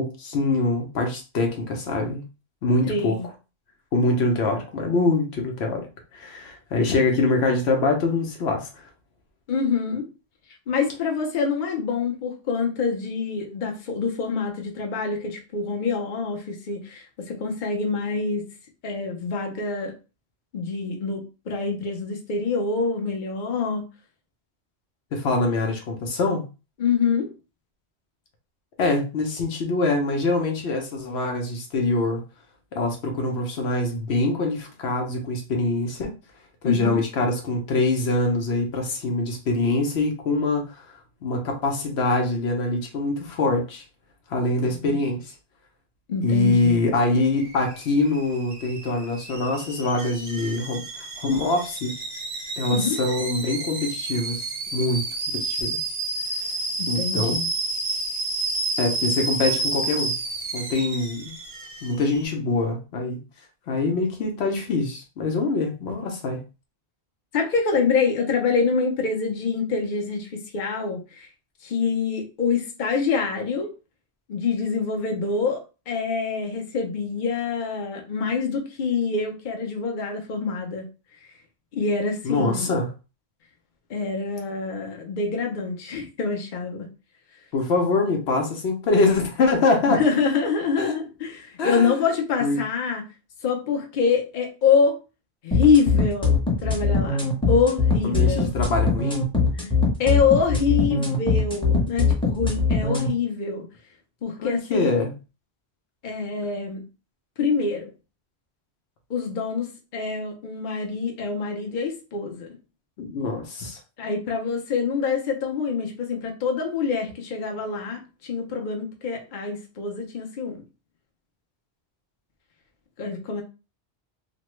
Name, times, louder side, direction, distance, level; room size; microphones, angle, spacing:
voice 1, 0.0-2.2 2.6-3.2 3.9-5.9 6.1-8.9 25.1-26.4 28.8-32.2 32.7-36.1 36.6-43.8 44.3-45.3 46.2-51.9 52.6-55.0 55.4-55.9 56.9-57.3 58.8-60.1 60.5-61.4 61.8-63.2 63.7-66.4 82.2-82.9 87.5-90.0 90.8-90.9 91.6-91.9 92.4-92.6 98.0-99.2 104.4-105.1 113.0-113.8, left 2 dB, 75° left, 1.0 m, -24 dB
voice 2, 2.9-3.3 9.5-10.1 10.7-18.5 18.8-19.9 20.5-23.8 26.8-27.3 36.6-37.0 44.7-45.1 46.1-46.8 52.7-52.9 56.8-57.5 67.3-71.3 71.6-73.7 74.3-80.9 81.7-82.7 83.9-86.9 89.9-93.0 93.4-95.0 95.4-98.6 99.6-103.7 104.2-104.9 106.0-106.8 107.4-107.9 109.1-112.5 114.0-120.6 123.0-123.4, left 5 dB, 50° left, 0.8 m, -25 dB
Alarm / Boiling, 47.4-62.2, right 2 dB, 40° right, 0.5 m, -30 dB
sound 1, 95.5-103.1, left 4 dB, 5° left, 0.6 m, -21 dB
3.0 x 2.1 x 3.0 m
omnidirectional pair, 1.1 m